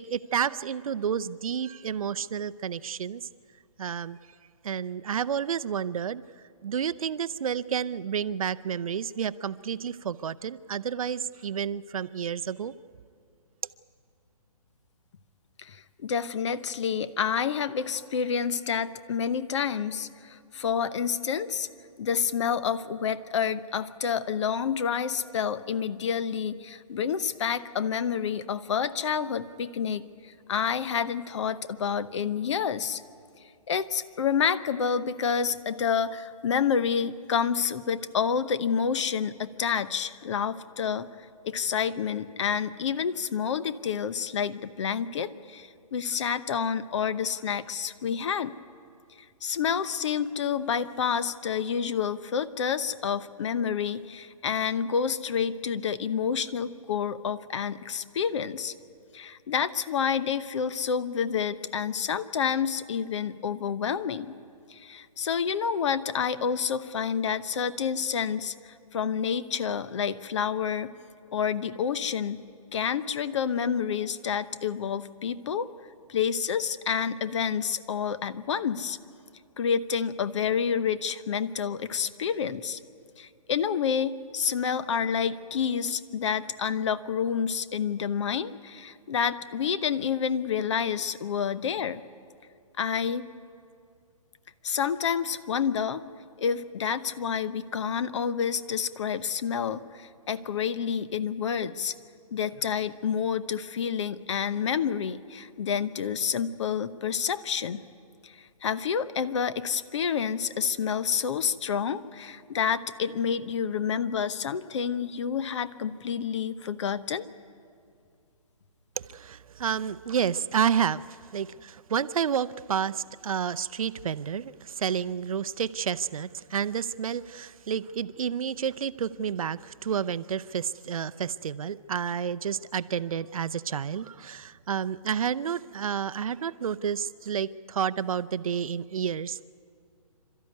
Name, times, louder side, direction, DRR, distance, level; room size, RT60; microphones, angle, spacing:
voice 1, 0.0-3.3 3.8-4.2 4.6-6.2 6.6-12.7 119.0-139.4, right 8 dB, 65° right, 15 dB, 0.6 m, -30 dB
voice 2, 15.6-21.7 22.0-33.0 33.7-48.6 49.4-58.7 59.1-64.4 64.7-68.5 68.9-70.9 71.3-72.4 72.7-75.7 76.1-79.0 79.6-82.8 83.2-92.0 92.8-93.3 94.6-96.0 96.4-101.9 102.3-107.8 108.2-117.3, left 7 dB, 50° left, 14 dB, 0.9 m, -29 dB
27.5 x 13.0 x 9.5 m, 2.4 s
hypercardioid pair, 145°, 19 cm